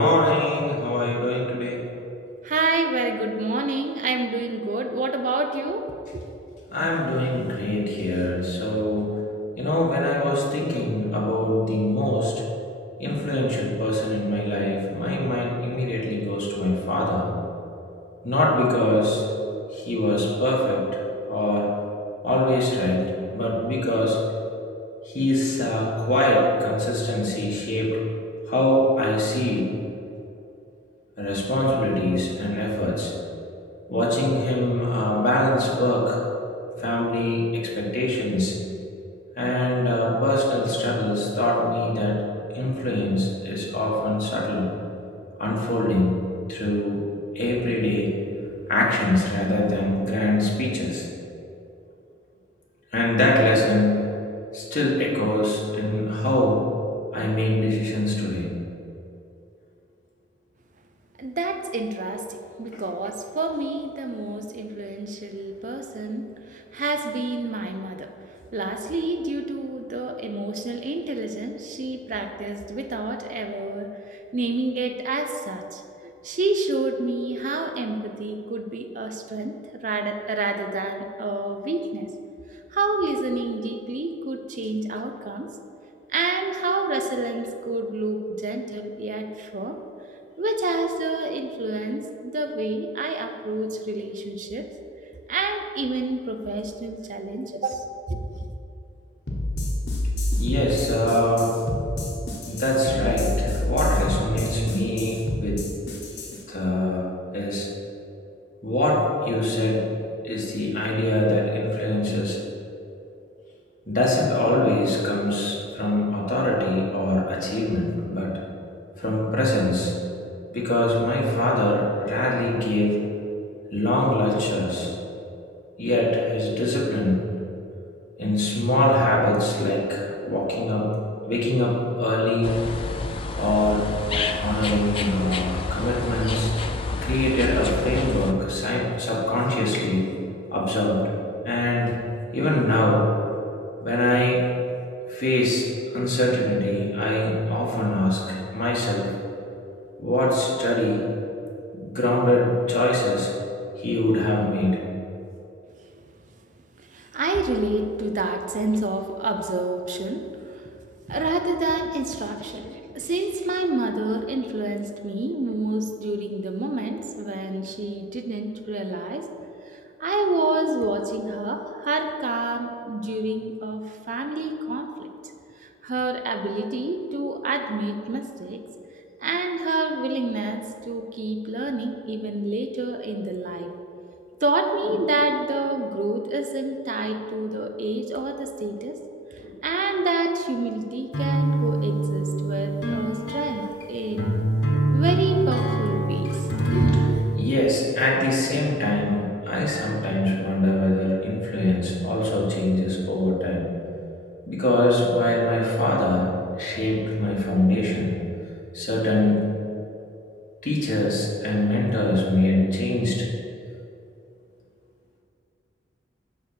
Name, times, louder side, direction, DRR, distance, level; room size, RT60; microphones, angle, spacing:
voice 1, 0.0-1.8 6.7-9.2 9.6-12.3 13.0-17.3 18.2-19.2 19.7-21.0 21.3-21.7 22.2-24.2 25.0-28.0 28.5-29.7 31.2-33.1 33.9-36.2 36.8-38.5 39.4-42.2 42.5-44.7 45.4-46.2 46.5-47.0 47.3-48.1 48.7-51.1 52.9-54.1 54.5-56.7 57.1-58.5 62.7-62.8 100.4-101.5 102.5-105.6 106.5-107.0 107.3-107.7 108.6-109.8 110.2-112.4 113.9-118.3 119.0-119.9 120.5-123.0 123.7-124.9 125.8-127.2 128.2-130.9 131.3-132.5 133.4-133.9 134.2-136.5 137.0-140.1 140.5-141.0 141.4-141.9 142.3-143.1 143.8-144.4 145.1-145.7 145.9-149.1 150.0-151.0 151.8-153.3 153.8-154.8 189.4-189.6 197.4-203.7 204.5-206.2 206.6-208.1 208.7-209.5 210.6-213.3, left 1 dB, 45° left, -4 dB, 1.7 m, -23 dB
voice 2, 2.4-5.9 6.1-6.2 47.7-47.8 61.2-82.1 82.7-85.5 86.1-89.8 90.4-94.7 95.3-98.5 155.9-156.0 156.8-160.7 161.1-169.3 169.7-175.1 175.8-178.6 179.2-183.7 184.4-189.0 189.6-194.5 194.9-196.3 196.7-196.9, right 2 dB, 45° right, 7 dB, 0.5 m, -28 dB
sound 1, 99.3-106.4, left 1 dB, 70° left, 1.3 m, -27 dB
sound 2, 132.4-138.3, left 3 dB, 30° left, 0.3 m, -29 dB
sound 3, 191.1-197.3, right 2 dB, 85° left, 1.1 m, -24 dB
6.6 x 5.3 x 6.5 m, 2.7 s
head